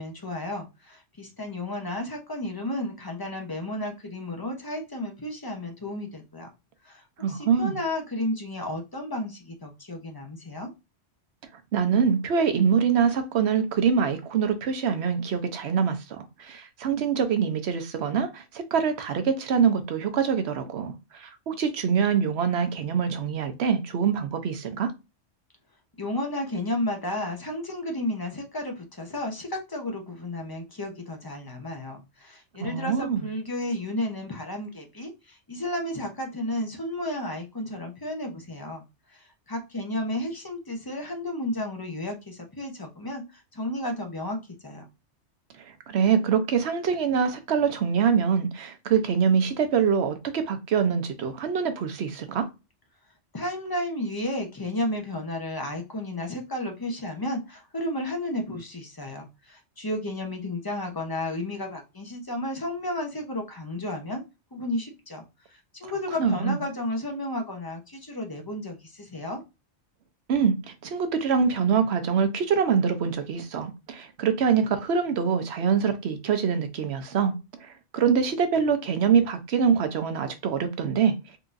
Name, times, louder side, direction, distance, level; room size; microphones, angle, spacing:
voice 1, 0.0-6.5 6.8-10.7 26.0-44.9 53.3-64.2 64.5-69.4, left 1 dB, 25° left, 0.7 m, -33 dB
voice 2, 7.2-7.8 11.7-24.9 32.6-33.2 45.7-52.5 65.8-65.9 66.2-66.6 70.3-77.3 77.6-81.1, right 6 dB, 70° right, 0.9 m, -24 dB
3.9 x 2.7 x 2.4 m
omnidirectional pair, 1.2 m